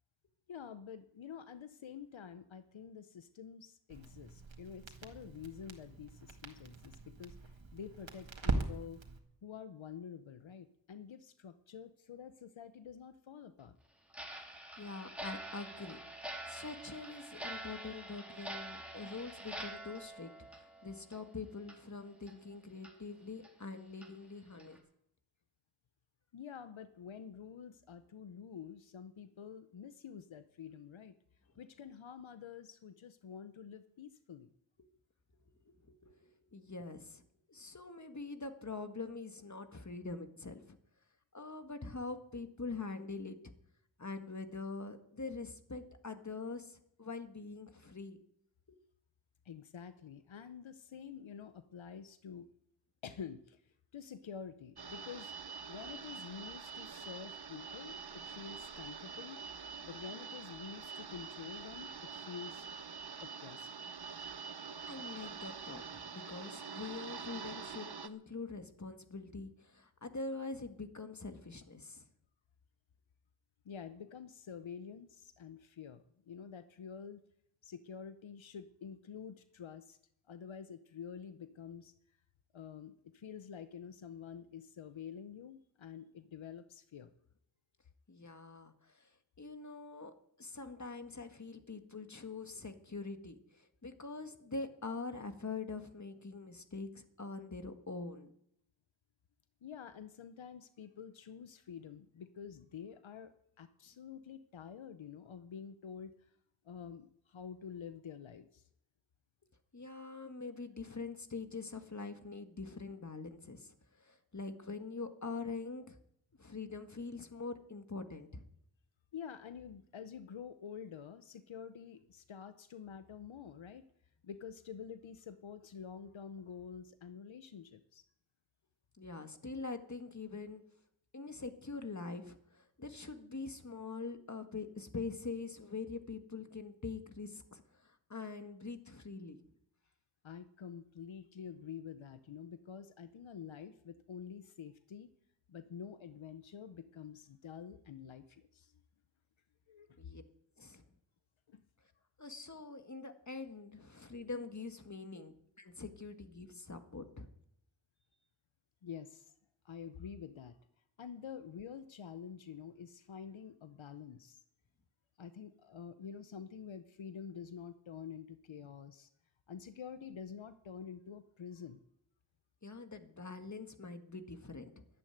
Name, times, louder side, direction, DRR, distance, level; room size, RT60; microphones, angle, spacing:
voice 1, 0.5-7.4 7.7-9.0 9.4-13.8 26.3-31.1 31.6-34.5 49.4-52.5 53.0-55.3 55.7-59.4 59.8-62.7 63.2-63.7 73.6-77.2 77.6-80.0 80.3-81.9 82.5-87.1 99.6-106.2 106.6-108.6 110.4-110.5 119.1-123.8 124.2-128.0 140.2-145.1 145.5-148.7 149.7-150.0 151.5-151.6 158.8-159.3 159.6-160.6 161.0-164.4 165.2-169.1 169.5-171.8, left 7 dB, 85° left, 11 dB, 0.8 m, -48 dB
Crackle, 3.9-9.2, right 3 dB, 80° right, 1.9 m, -41 dB
Clock, 14.1-21.3 21.6-21.8 22.3-22.4 22.8-22.9 23.4-23.5 24.0-24.1 24.6-24.8, right 1 dB, 5° right, 3.9 m, -46 dB
voice 2, 14.8-16.0 16.5-24.8 35.7-37.2 37.5-40.8 41.3-43.5 44.0-48.2 48.7-48.8 64.9-72.1 88.1-89.1 89.4-90.1 90.4-98.3 109.7-116.0 116.4-118.4 129.0-130.6 131.1-139.4 150.0-150.2 150.6-150.8 152.2-157.3 172.6-174.7, left 3 dB, 40° left, 7 dB, 1.8 m, -44 dB
sound 1, 54.8-68.1, right 6 dB, 55° right, 1.0 m, -46 dB
12.5 x 10.5 x 9.2 m, 0.74 s
wide cardioid pair, 50°, 45 cm